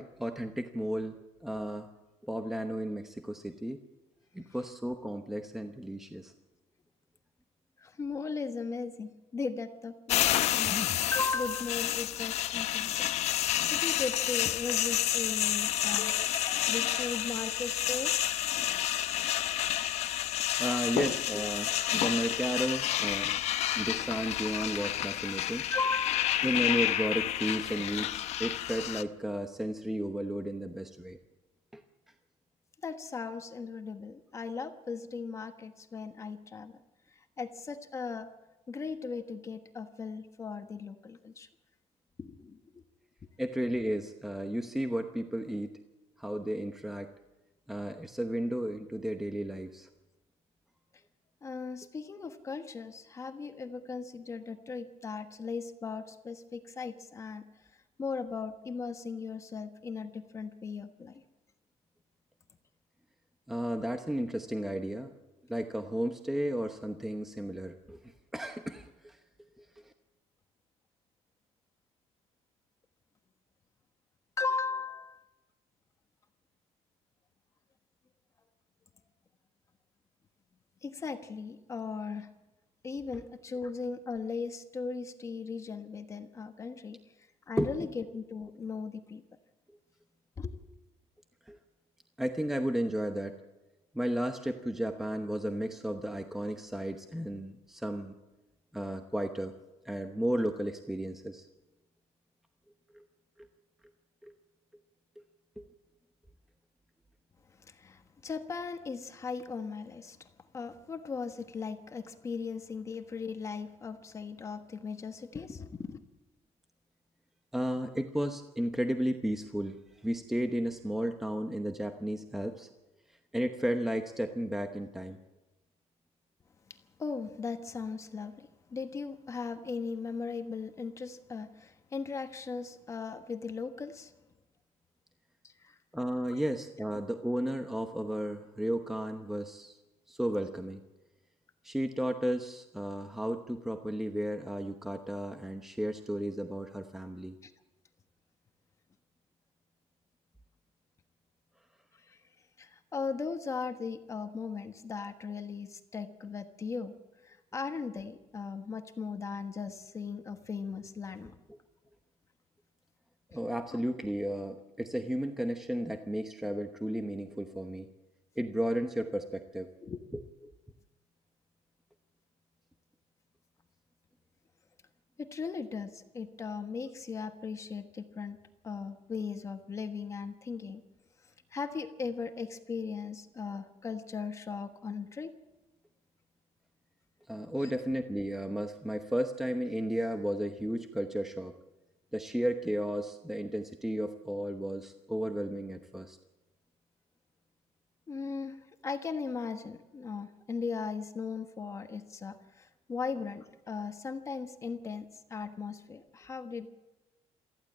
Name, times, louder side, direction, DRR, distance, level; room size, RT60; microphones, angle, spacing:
voice 1, 0.0-1.9 2.2-3.8 4.3-6.3 20.6-23.4 23.7-25.7 26.4-31.2 31.7-31.8 43.4-45.8 46.2-47.1 47.7-49.9 63.5-65.1 65.5-69.2 69.6-69.9 87.6-87.9 91.5-91.6 92.2-93.3 93.9-98.1 98.7-99.5 99.8-101.5 102.9-103.0 104.2-104.3 105.6-105.7 117.5-122.7 123.3-125.2 135.9-139.8 140.1-140.8 141.6-147.4 161.5-161.6 163.3-167.9 168.4-169.7 170.1-170.2 187.3-191.5 192.1-196.2, equal, 5° right, 6 dB, 0.9 m, -33 dB
voice 2, 7.8-13.1 13.4-18.1 25.7-26.5 32.8-36.7 37.1-38.3 38.7-41.5 42.2-42.8 51.4-57.4 58.0-61.2 74.4-75.2 80.8-82.3 82.8-87.0 87.5-89.2 90.4-90.6 107.7-116.0 126.7-134.1 135.4-135.8 136.3-136.4 147.4-147.5 151.9-152.2 152.6-156.9 157.2-161.4 163.7-163.8 169.8-170.0 175.2-178.4 178.6-180.8 181.5-185.3 187.6-187.7 198.1-206.7, left 5 dB, 25° left, 7 dB, 1.3 m, -38 dB
sound 1, 10.1-29.0, left 13 dB, 70° left, 0.9 m, -30 dB
24.0 x 14.5 x 8.7 m, 1.1 s
cardioid pair, 165°, 12 cm